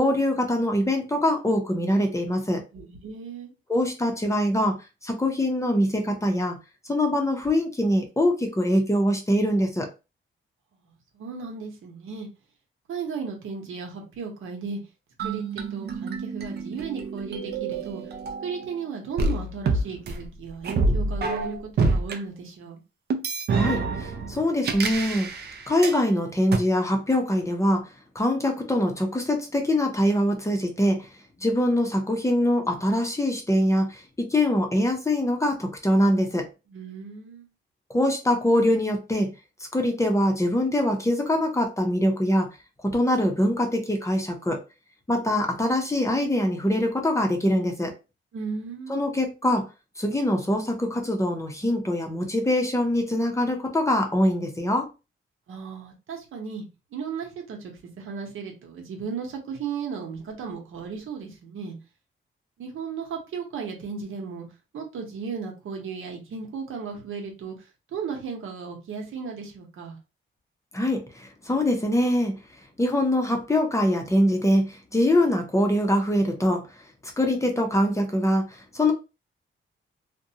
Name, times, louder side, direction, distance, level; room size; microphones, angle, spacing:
voice 1, 0.0-2.6 3.7-4.8 5.0-6.6 6.9-9.9 23.5-25.3 25.7-31.1 31.4-36.5 37.9-39.3 39.7-42.5 42.8-44.6 45.1-47.9 48.9-49.7 50.0-54.9 70.7-72.4 72.8-76.6 77.2-78.9, left 1 dB, 15° left, 0.6 m, -23 dB
voice 2, 2.7-3.5 10.8-12.3 12.9-14.8 15.2-18.0 18.4-22.8 36.7-37.5 48.3-49.0 55.5-56.7 56.9-61.8 62.6-64.5 64.7-70.0, right 5 dB, 75° right, 1.0 m, -35 dB
sound 1, 15.2-18.7 19.2-22.2 23.1-26.0 26.5-26.6, right 3 dB, 50° right, 0.5 m, -27 dB
2.6 x 2.2 x 2.7 m
cardioid pair, 120°, 21 cm